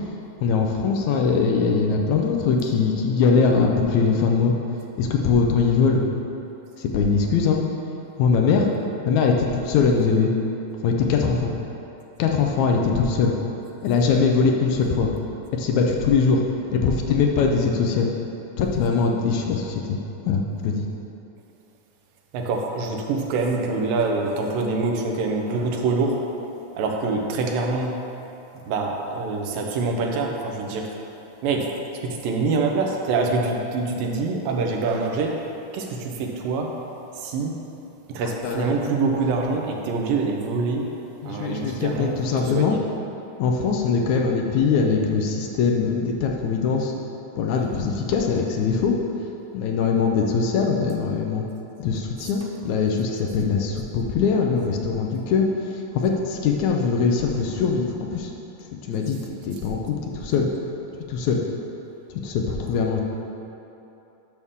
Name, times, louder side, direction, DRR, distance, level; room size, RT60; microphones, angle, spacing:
voice 1, 0.4-4.5 5.0-6.0 6.8-7.6 8.2-8.7 9.0-10.3 10.8-11.5 12.2-13.3 13.8-15.1 15.5-16.4 16.7-18.1 18.6-20.0 20.2-20.9 38.2-38.7 41.2-42.8 43.4-46.9 47.4-48.9 49.5-51.4 51.8-58.3 58.6-59.2 59.4-60.5 61.1-61.4 62.1-63.0, left 5 dB, 75° left, 1 dB, 1.8 m, -22 dB
voice 2, 22.3-26.2 26.8-27.9 28.7-30.9 31.4-31.7 32.2-35.4 35.7-36.7 37.2-37.5 38.1-40.8 41.3-42.8 52.2-52.5, right 3 dB, 85° right, 1 dB, 2.6 m, -25 dB
10.5 x 6.9 x 3.6 m, 3.0 s
omnidirectional pair, 3.9 m